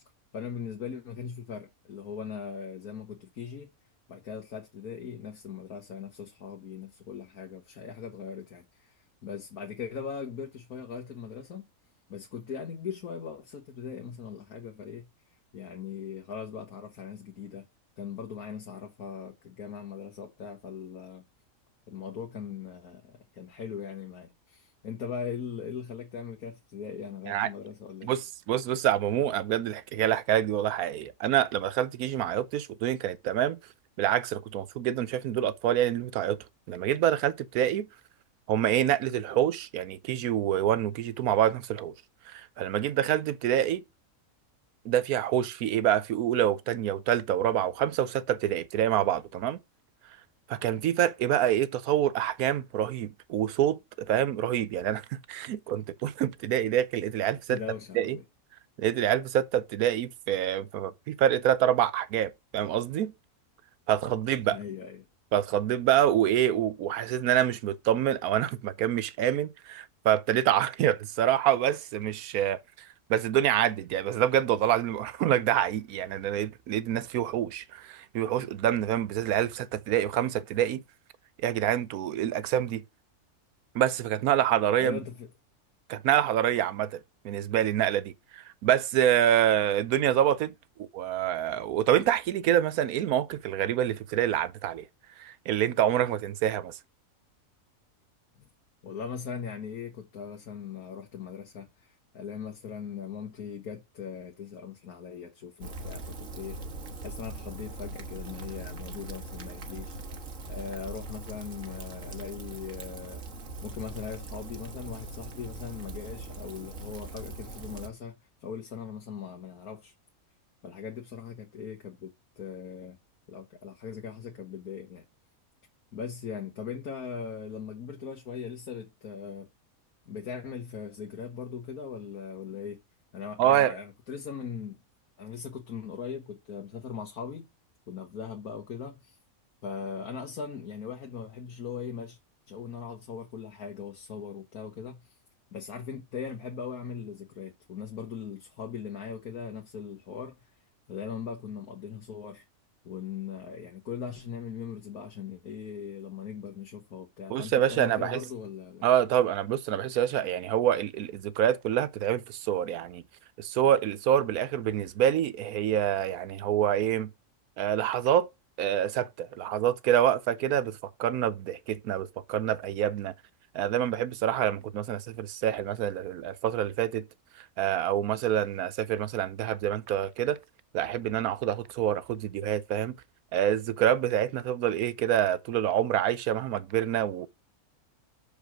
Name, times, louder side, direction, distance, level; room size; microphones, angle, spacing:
voice 1, 0.3-3.7 4.1-11.6 12.1-15.1 15.5-17.6 18.0-21.2 21.9-28.1 57.5-58.2 64.5-65.0 84.8-85.3 98.4-98.5 98.8-106.6 107.0-110.0 110.5-113.3 113.6-118.1 118.4-119.9 120.6-122.1 122.4-123.0 123.3-125.1 125.9-129.5 130.1-132.8 133.1-134.8 135.2-137.5 137.9-139.2 139.6-142.2 142.5-145.0 145.5-150.4 150.9-152.5 152.9-158.9, left 7 dB, 85° left, 1.7 m, -39 dB
voice 2, 28.0-33.6 34.0-36.4 36.7-37.9 38.5-41.9 42.3-43.8 44.8-49.6 50.5-57.6 57.9-58.2 58.8-63.1 63.9-64.6 65.3-80.8 81.4-82.8 83.7-85.0 85.9-90.5 90.8-94.8 95.2-96.8 133.4-133.8 157.3-158.2 158.8-163.0 163.4-167.1 167.6-168.3 168.6-173.1 173.5-177.0 177.4-180.4 180.7-182.9 183.3-187.3, right 11 dB, 85° right, 1.2 m, -26 dB
Rain, 105.6-117.9, right 2 dB, 60° right, 1.6 m, -41 dB
6.6 x 5.1 x 5.9 m
omnidirectional pair, 1.5 m